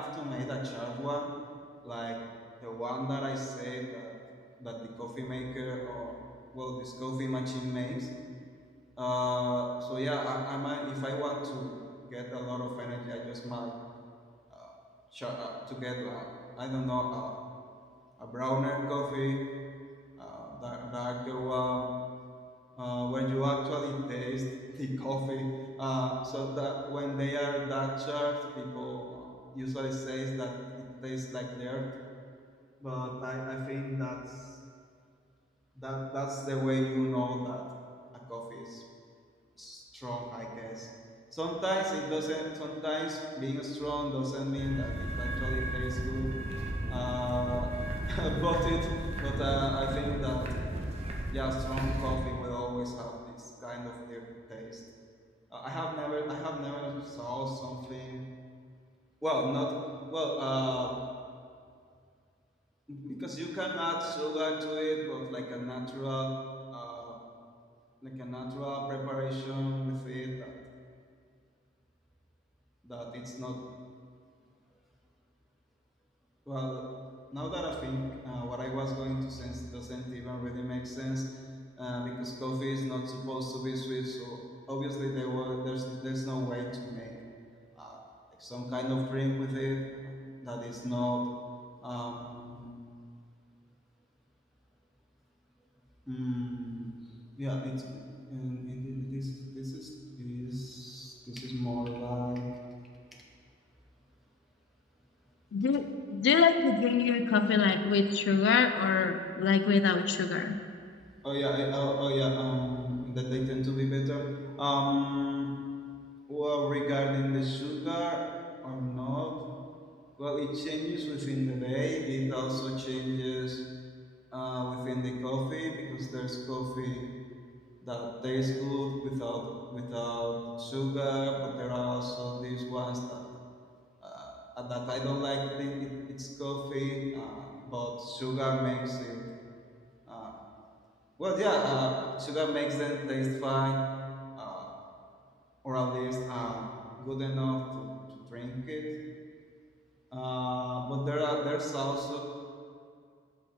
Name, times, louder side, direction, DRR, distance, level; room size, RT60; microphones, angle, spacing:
voice 1, 0.0-1.3 1.8-2.2 2.6-4.1 4.6-6.2 6.5-8.1 9.0-11.8 12.1-13.7 14.5-14.7 15.1-16.3 16.6-17.3 18.2-19.4 20.2-21.9 22.8-24.4 24.7-25.5 25.8-30.5 31.0-31.9 32.8-34.4 35.8-37.6 38.3-38.8 39.6-40.9 41.3-46.3 46.9-47.7 48.1-50.5 51.3-54.2 54.5-54.8 55.5-58.2 59.2-59.8 60.1-60.9 62.9-66.3 66.7-67.2 68.0-70.5 72.8-73.6 76.5-76.8 77.3-81.2 81.8-84.4 84.7-87.1 87.8-88.0 88.4-89.8 90.4-91.2 91.8-92.7 96.1-96.9 97.4-99.9 100.2-102.5 111.2-115.5 116.3-118.2 118.6-119.3 120.2-123.6 124.3-127.1 127.8-129.4 129.7-133.2 134.0-139.2 140.1-140.4 141.2-143.8 144.4-144.7 145.6-146.7 147.0-147.9 148.3-148.9 150.1-152.2, equal, ahead, -3 dB, 0.8 m, -34 dB
sound 1, 44.6-52.2, right 1 dB, 35° right, 0.6 m, -35 dB
voice 2, 105.5-105.8 106.1-110.6, left 5 dB, 80° left, 9 dB, 0.3 m, -25 dB
5.5 x 4.4 x 5.7 m, 2.2 s
head